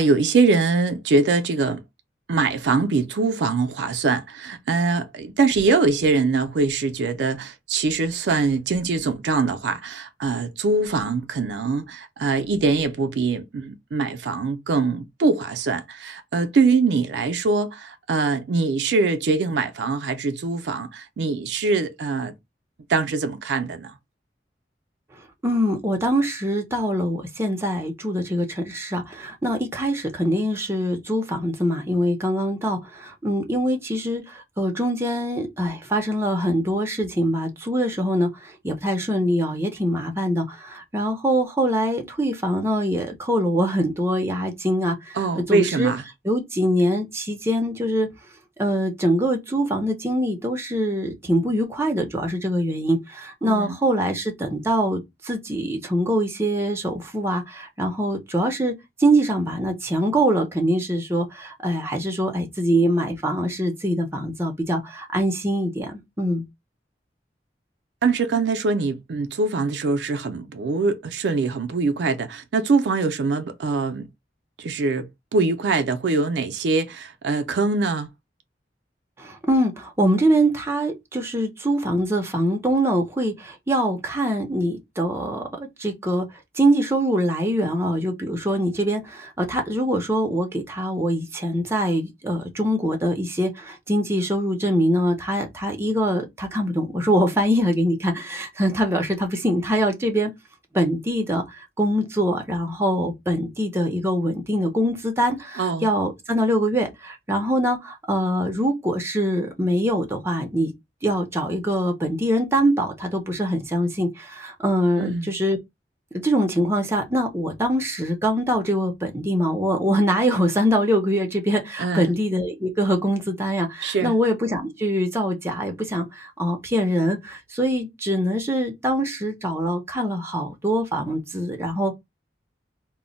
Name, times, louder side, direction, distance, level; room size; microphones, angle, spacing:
voice 1, 0.0-1.8 2.3-22.3 22.9-23.9 45.2-46.0 53.4-53.8 68.0-74.1 74.6-78.1 105.6-105.9 115.0-115.3 121.8-122.1 123.8-124.1, right 4 dB, 70° right, 0.4 m, -23 dB
voice 2, 25.4-45.9 46.2-48.1 48.6-58.7 59.0-66.4 79.2-86.3 86.6-100.3 100.7-110.7 111.0-115.6 116.1-131.9, equal, 15° right, 0.5 m, -23 dB
2.1 x 2.1 x 3.8 m
head